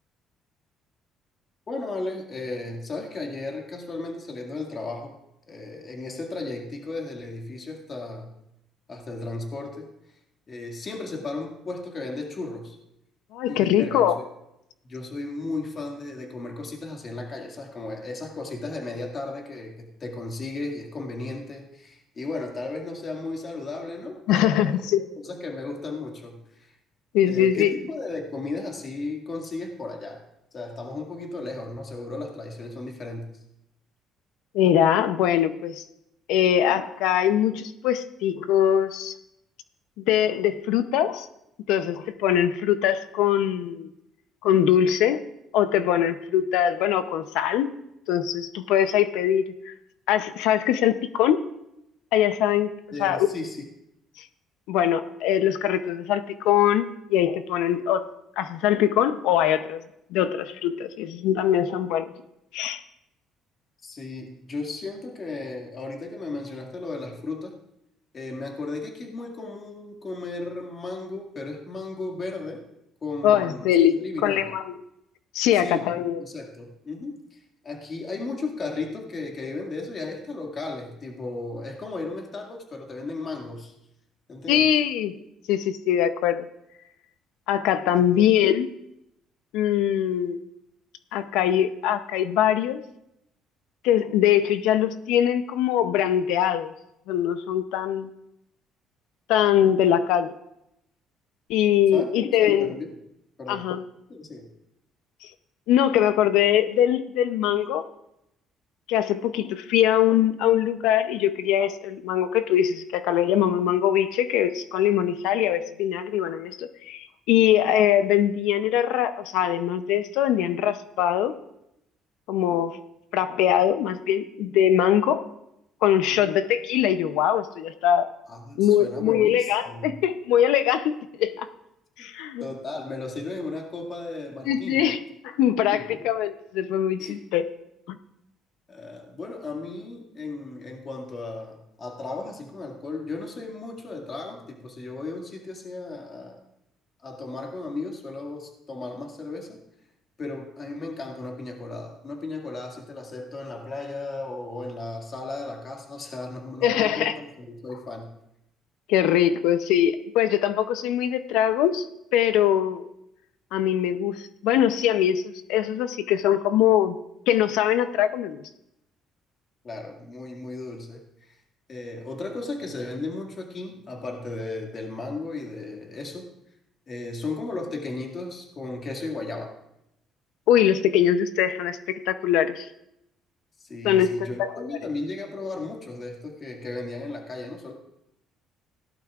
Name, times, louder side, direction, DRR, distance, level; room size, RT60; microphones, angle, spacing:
voice 1, 1.7-5.2 5.5-8.3 8.9-9.9 10.5-12.8 13.5-14.1 14.8-24.8 25.2-26.8 27.2-30.2 30.5-33.3 52.9-53.6 63.8-67.5 68.1-72.6 73.0-74.5 75.6-83.7 84.3-84.7 87.9-88.2 101.9-103.0 103.4-103.6 104.1-104.5 126.1-126.3 128.3-130.0 132.0-132.1 132.4-134.9 135.7-136.0 137.0-137.2 138.7-146.4 147.0-149.6 150.2-158.1 169.6-171.4 171.7-176.3 176.9-179.5 183.6-187.7, left 3 dB, 40° left, 1 dB, 2.0 m, -35 dB
voice 2, 13.3-14.1 24.3-25.0 27.1-27.7 34.5-35.8 36.3-39.1 40.0-41.3 41.7-43.9 44.4-45.2 45.5-47.7 48.1-49.7 50.1-51.4 52.1-52.7 53.0-53.3 54.7-58.0 58.4-59.8 60.1-62.1 62.5-62.8 73.2-74.6 75.3-76.2 84.5-85.1 85.5-86.5 87.5-88.7 89.5-90.4 91.1-92.8 93.8-96.7 97.1-98.1 99.3-100.3 101.5-102.7 103.5-103.8 105.7-107.8 108.9-121.3 122.3-122.8 123.1-125.2 125.8-128.1 128.6-130.9 131.2-131.5 132.0-132.4 134.5-135.0 135.2-137.4 137.9-138.0 156.6-157.1 158.9-161.9 162.1-162.9 163.5-167.0 167.3-168.4 180.5-182.7 183.8-184.5, left 10 dB, 85° left, 12 dB, 0.6 m, -22 dB
17.0 x 11.5 x 2.5 m, 0.83 s
cardioid pair, 95°, 0 cm